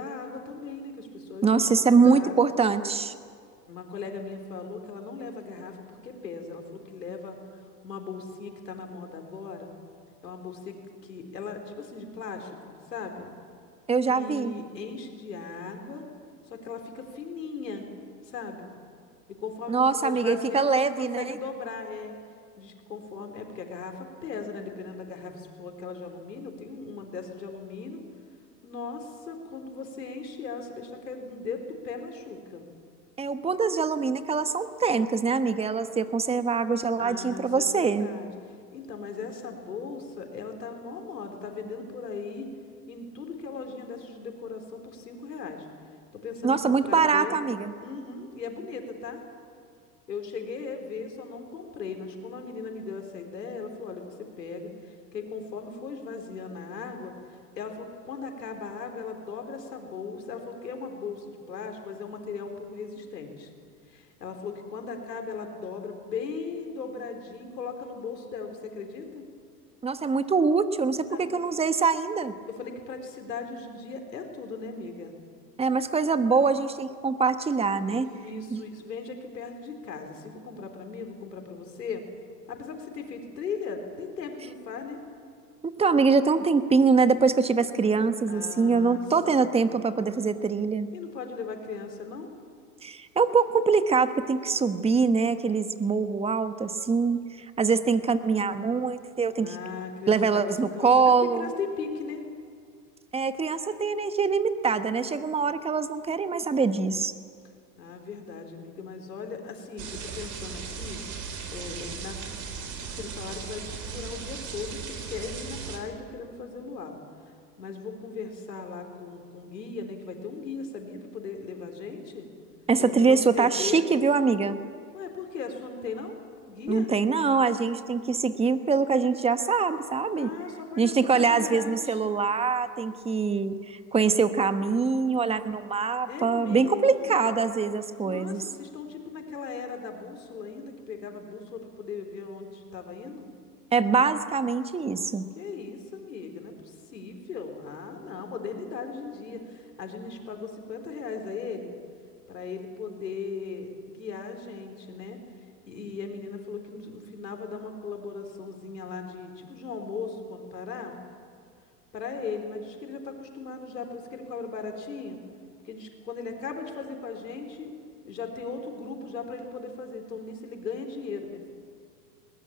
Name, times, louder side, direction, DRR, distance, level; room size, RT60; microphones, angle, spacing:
voice 1, 0.0-2.3 3.7-7.4 7.8-9.7 10.2-10.8 11.0-13.3 14.1-16.0 16.4-17.9 18.2-18.7 19.3-22.1 22.6-28.0 28.6-32.7 37.0-42.5 42.9-45.7 46.1-47.4 47.8-49.2 50.1-63.5 63.9-69.2 71.0-71.3 72.5-75.1 77.9-82.0 82.5-85.0 88.3-89.0 89.3-89.9 90.9-92.3 99.4-102.2 107.8-111.0 111.5-112.2 112.8-117.0 117.3-122.3 122.8-123.8 124.9-126.2 126.5-126.9 130.1-132.0 136.1-137.3 138.0-143.3 145.4-151.7 152.3-155.2 155.7-161.0 161.9-165.2 165.6-167.7 168.0-171.5, left 5 dB, 85° left, 4 dB, 4.1 m, -38 dB
voice 2, 1.4-3.1 13.9-14.5 19.7-21.2 33.2-38.1 46.4-47.7 69.8-72.3 75.6-78.1 78.5-78.6 85.6-90.9 92.8-99.6 100.1-101.5 103.1-107.1 122.7-124.6 126.7-130.3 130.8-138.4 143.7-145.2, right 5 dB, 10° right, 11 dB, 1.1 m, -24 dB
sound 1, 109.8-115.8, right 6 dB, 35° right, 4.0 m, -37 dB
21.0 x 19.0 x 8.9 m, 2.2 s
hypercardioid pair, 105°, 48 cm